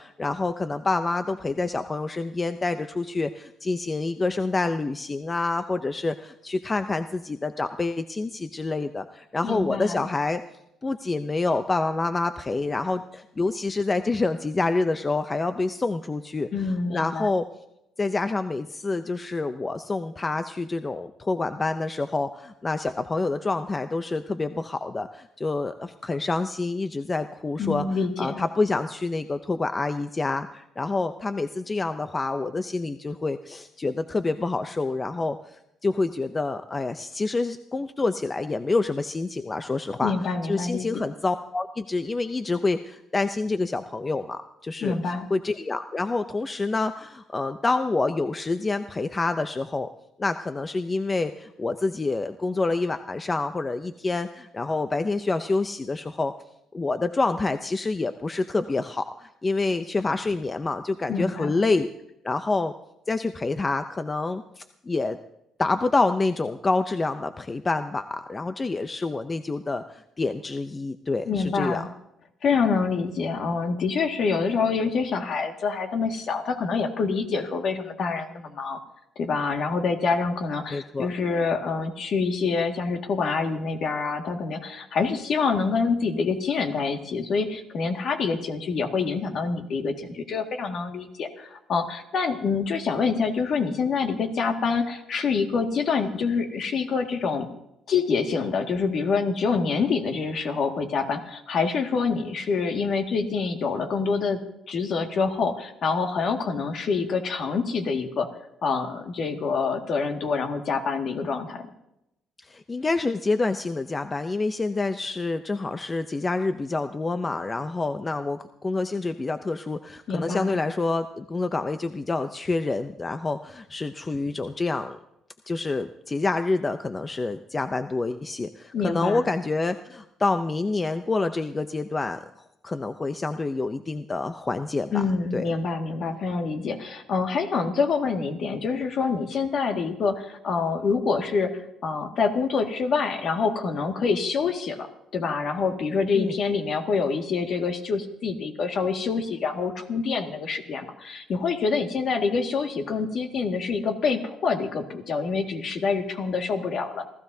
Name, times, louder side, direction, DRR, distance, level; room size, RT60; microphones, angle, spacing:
voice 1, 0.0-10.4 10.8-17.4 18.0-27.8 28.2-40.1 40.5-45.0 45.3-49.9 50.2-56.3 56.7-61.9 62.2-62.7 63.1-65.2 65.6-71.8 80.7-81.1 112.4-125.0 125.5-132.2 132.6-134.9 135.3-135.4 146.1-146.3, left 3 dB, 20° left, 9 dB, 0.5 m, -27 dB
voice 2, 9.4-10.1 16.5-17.3 27.6-28.4 40.0-41.1 44.8-45.3 61.1-61.6 71.3-71.9 72.4-78.8 79.2-97.5 97.9-104.4 104.7-108.3 108.6-111.6 120.1-120.6 128.7-129.3 134.9-144.9 145.1-157.1, left 5 dB, 50° left, 4 dB, 1.8 m, -26 dB
28.0 x 15.0 x 2.7 m, 0.84 s
cardioid pair, 130°, 0 cm